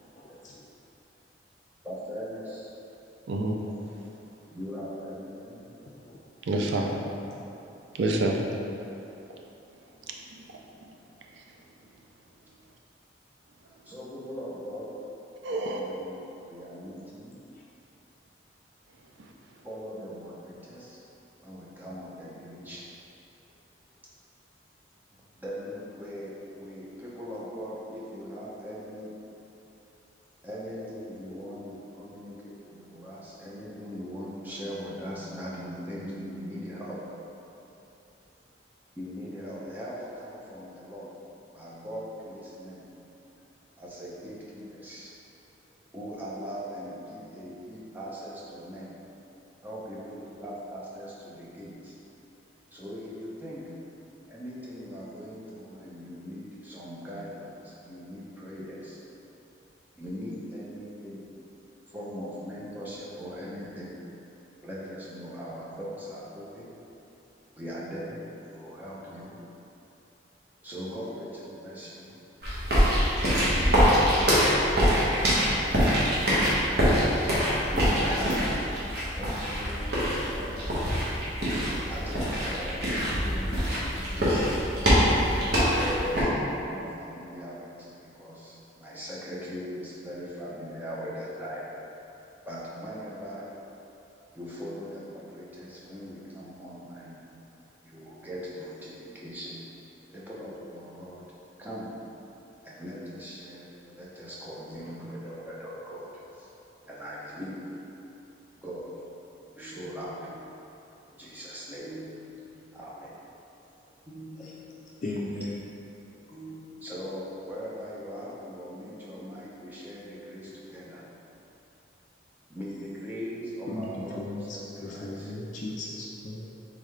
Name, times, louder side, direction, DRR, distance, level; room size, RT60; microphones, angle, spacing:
voice 1, 1.8-2.7 4.5-5.7 6.7-6.8 13.7-14.9 15.4-16.2 16.5-17.4 19.6-21.0 21.4-22.8 25.4-29.1 30.4-37.0 39.0-41.1 41.5-42.8 43.8-45.1 45.9-48.9 49.6-51.9 52.7-53.7 54.3-59.0 60.0-61.3 61.9-64.0 64.6-66.7 67.5-69.4 70.6-72.2 73.2-78.5 79.2-81.2 81.9-82.7 83.1-84.7 85.7-87.7 88.0-91.7 92.5-93.5 94.3-97.2 97.8-99.6 100.1-101.3 101.6-101.9 102.6-106.5 106.9-108.0 108.6-108.9 109.5-110.4 111.0-113.2 114.1-114.8 116.3-121.4 122.5-125.3, equal, 10° right, -7 dB, 0.6 m, -40 dB
voice 2, 3.3-3.6 6.4-6.9 7.9-8.4 10.0-10.4 11.3-11.4 15.4-15.8 19.2-19.3, right 2 dB, 70° right, 1 dB, 0.4 m, -28 dB
sound 1, 72.4-86.2, equal, 55° right, 1.0 m, -24 dB
voice 3, 115.0-115.6 123.7-126.5, left 2 dB, 40° left, -4 dB, 0.3 m, -36 dB
3.7 x 3.5 x 3.2 m, 2.9 s
head